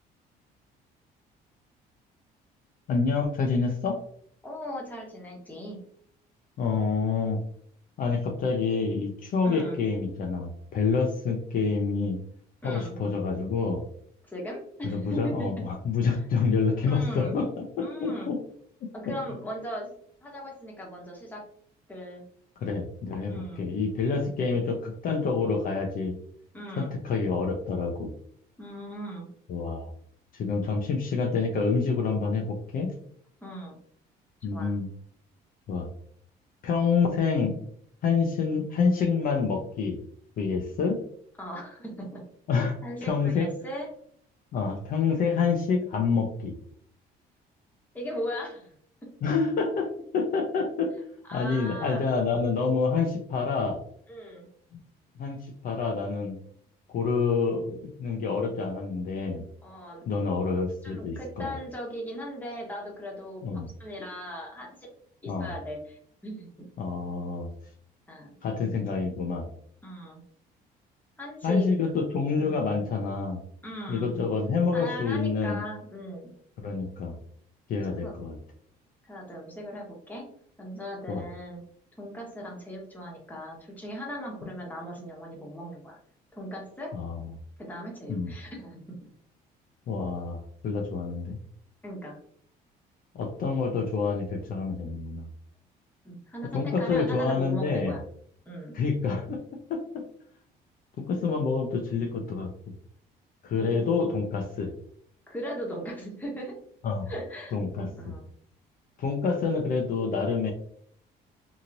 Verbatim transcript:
안녕, 잘 지냈어? 어, 잘 지내지. 어, 아니, 갑자기 이 추억의 응, 게임 있잖아. 밸런스 게임이 하고 응. 싶어져가지고, 지금? 그래서 무작, 어, 무작정 응, 연락해봤어. 응. 아, 그럼 먼저 하자고 했으니까 먼저 시작을. 그래, 내가 해볼게. 응, 이 밸런스 게임이 좀 극단적으로 가야지 응, 선택하기가 어렵더라고. 응, 와, 지금 점심시간 되니까 음식으로 한번 해볼게. 응. 좋아. 음, 좋아. 평생 한식, 한식만 먹기 vs 어, 한식 평생 vs 아, 평생 한식 안 먹기. 이게 뭐야? 아니, 아, 알잖아. 나는 너무 한식파라, 응, 한식파라 나는 고르는 게 어렵지 않았는데, 어, 너는 어려울 좀 수도 있을 것 같아. 극단적이긴 한데 나도 그래도 응, 밥순이라 한식 있어야 어, 돼. 어, 응, 같은 생각이구나. 응. 한식. 한식은 또 종류가 많잖아. 응. 이것저것 해 먹을 수 있는, 다양하니까. 응. 그러니까, 기회가 될 것 같아. 그래도 음식을 해볼게. 좋아. 남자들은 돈까스랑 제육 좋아하니까 둘 중에 하나만 고르면 나머지는 영원히 못 먹는 거야. 돈까스, 아, 그 다음에 제육. 음, 와, 둘 다 좋아하는데. 그러니까 어떤 걸 더 좋아하는지 결정하면 되는구나. 음, 하나 선택하면 돈까스를 하나는 못 먹는 거야. 좋아하는데, 음, 그니까, 돈까스만 먹으면 또 질릴 것도 같고. 그래도 돈까스. 그래도 돈까스. 어, 돈까스. 어, 돈까스는 그래도 나름의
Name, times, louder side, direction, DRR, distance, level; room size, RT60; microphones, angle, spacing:
voice 1, 2.9-4.0 6.6-7.4 8.0-12.2 12.6-13.8 14.8-18.4 19.1-19.2 22.6-23.3 23.6-26.1 26.8-28.1 29.5-29.9 30.3-32.9 34.4-34.9 35.7-35.9 36.6-37.6 38.0-40.0 40.4-41.0 42.5-42.8 43.0-43.5 44.5-46.5 49.2-50.9 51.3-53.8 55.2-56.4 56.9-59.4 60.1-61.5 63.4-63.7 65.3-65.5 66.8-67.5 68.4-69.5 71.4-73.4 73.9-75.6 76.6-77.2 77.7-78.4 81.1-81.2 86.9-87.2 88.1-88.3 89.9-91.4 93.1-95.3 96.5-98.0 98.7-99.4 99.7-100.0 101.0-102.5 103.4-104.7 106.8-107.1 107.5-107.9 109.0-110.5, left 4 dB, 55° left, 3 dB, 0.6 m, -27 dB
voice 2, 4.4-5.8 9.4-9.8 12.6-13.0 14.3-15.6 16.1-16.2 16.9-17.3 17.8-18.3 18.9-19.9 20.2-21.4 21.9-22.2 23.3-23.7 26.5-26.9 28.6-29.3 33.4-33.8 34.5-34.7 41.4-42.2 42.8-43.9 47.9-48.7 51.2-52.0 54.1-54.5 59.6-60.0 60.8-63.4 63.8-64.9 65.2-66.7 68.1-68.3 69.8-70.2 71.2-71.7 72.4-72.7 73.6-74.1 74.7-76.3 77.8-78.1 79.0-80.2 80.6-81.6 82.0-86.0 86.3-86.9 87.6-88.8 91.8-92.2 96.0-98.0 98.5-98.8 103.5-104.2 105.3-106.5 107.1-108.3, equal, 10° left, -2 dB, 1.1 m, -38 dB
3.0 x 2.7 x 2.6 m, 0.63 s
cardioid pair, 110°, 17 cm